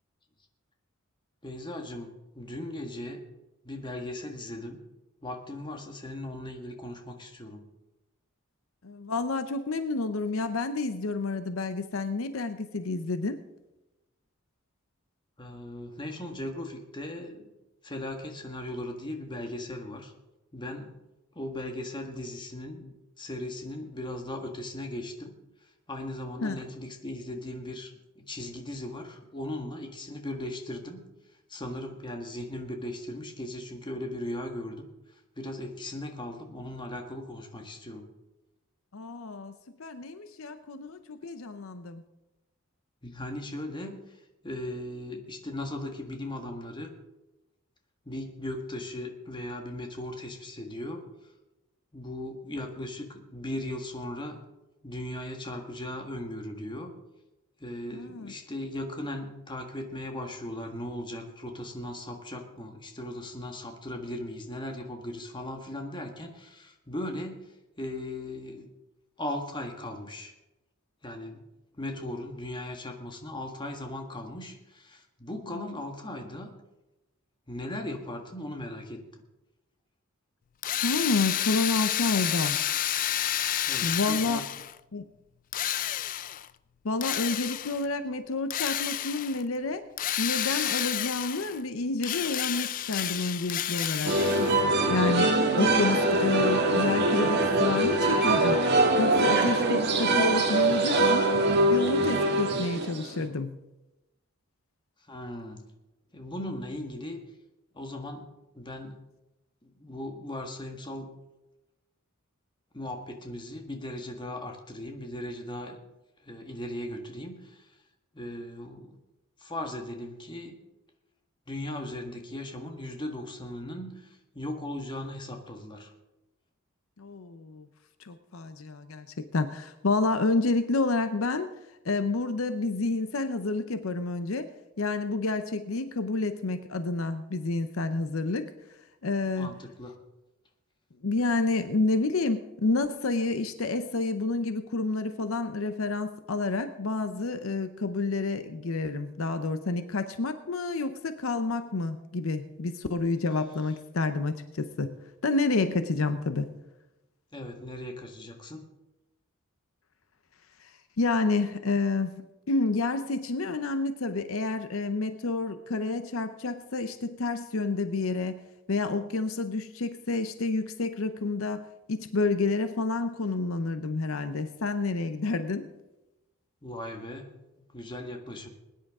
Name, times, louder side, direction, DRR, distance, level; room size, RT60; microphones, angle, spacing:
voice 1, 1.4-3.2 3.6-4.8 5.2-7.6 15.4-17.5 17.8-20.1 20.5-20.9 21.3-25.3 25.9-31.0 31.5-34.9 35.4-38.1 43.0-44.0 44.4-46.9 48.0-51.0 51.9-54.4 54.8-56.9 57.6-67.5 67.8-68.7 69.2-70.3 71.0-71.4 71.8-76.5 77.5-79.2 83.7-84.4 105.1-105.6 106.1-107.2 107.7-108.3 108.5-108.9 109.6-111.1 112.7-115.8 116.2-117.7 118.1-119.0 119.4-120.6 121.5-125.9 139.3-139.9 157.3-158.7 176.6-177.3 177.6-178.5, left 1 dB, 20° left, 4 dB, 1.6 m, -38 dB
voice 2, 8.8-13.4 26.4-26.6 38.9-39.5 39.8-42.0 57.9-58.3 75.5-75.7 80.8-82.6 83.8-84.4 84.9-85.0 86.8-89.8 90.2-94.2 94.9-98.6 99.0-101.4 101.7-103.6 127.0-127.7 128.0-131.5 131.8-134.5 134.8-138.5 139.0-139.5 141.0-156.6 160.6-160.7 161.0-168.4 168.7-175.7, left 3 dB, 70° left, 10 dB, 0.7 m, -29 dB
Drill, 80.6-84.8 85.5-86.5 87.0-87.9 88.5-89.4 90.0-91.6 92.0-94.6, left 12 dB, 40° left, 0.3 m, -30 dB
sound 1, 94.0-103.2, right 2 dB, 55° right, 1.7 m, -23 dB
21.0 x 10.0 x 3.7 m, 1.0 s
head